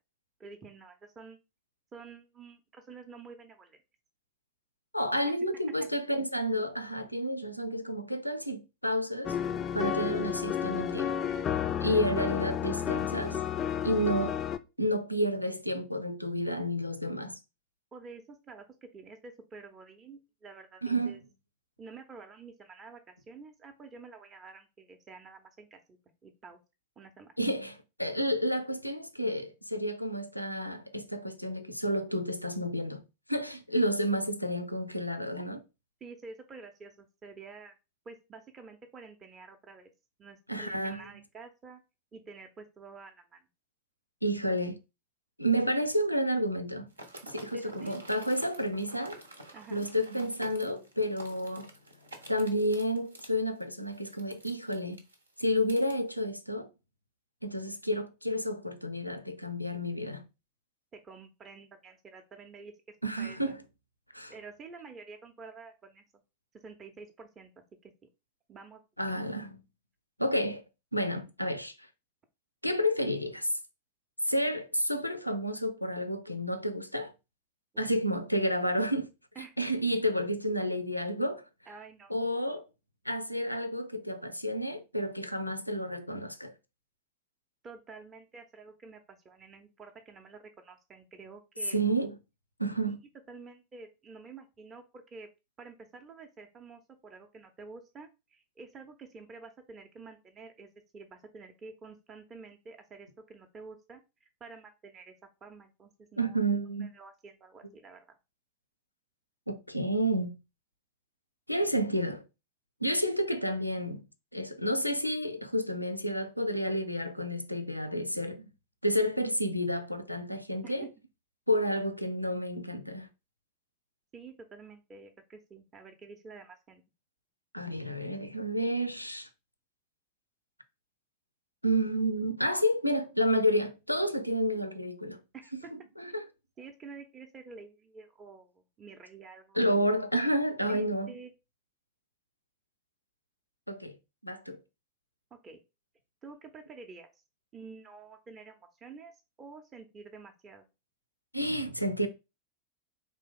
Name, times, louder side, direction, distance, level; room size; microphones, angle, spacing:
voice 1, 0.4-1.4 1.9-3.8 5.3-5.4 12.8-13.0 13.6-13.9 17.9-21.2 21.8-25.8 26.2-26.6 27.0-27.3 36.0-37.7 38.1-39.9 40.2-41.8 42.1-43.5 47.5-48.0 49.5-49.9 60.9-62.7 63.2-63.6 64.3-66.0 66.5-67.5 67.8-68.1 68.5-68.8 77.7-77.9 79.4-79.5 81.7-82.1 87.6-91.8 92.8-92.9 93.3-95.3 95.6-105.1 105.4-106.4 106.8-108.1 120.6-120.9 124.1-126.8 135.3-135.7 136.6-139.6 140.7-141.3 145.3-145.6 146.2-147.1 147.5-149.1 149.4-150.7, right 4 dB, 25° right, 0.6 m, -49 dB
voice 2, 4.9-9.4 9.7-11.1 11.8-13.4 13.8-14.4 14.8-17.4 20.8-21.2 27.4-33.0 33.3-35.6 40.5-41.1 44.2-44.8 45.4-46.9 47.3-49.2 49.7-51.7 52.3-55.0 55.4-56.7 57.4-60.2 63.0-63.6 64.1-64.3 69.0-69.6 70.2-70.6 70.9-71.9 72.6-73.5 74.3-77.1 77.8-79.1 79.6-81.4 82.1-82.7 83.0-86.5 91.7-92.2 92.6-93.0 106.2-106.9 109.5-110.4 111.5-112.2 112.8-114.0 114.3-118.4 118.8-120.9 121.5-123.1 127.5-129.3 131.6-135.2 135.5-136.2 139.5-141.2 143.7-144.0 144.2-144.6 151.3-152.1, equal, 90° left, 0.5 m, -30 dB
Orchestral Music, 9.2-14.6, left 9 dB, 30° left, 0.4 m, -31 dB
sound 1, 46.9-55.9, right 2 dB, 80° right, 0.8 m, -49 dB
4.0 x 3.0 x 3.7 m
figure-of-eight pair, 90°, 0 cm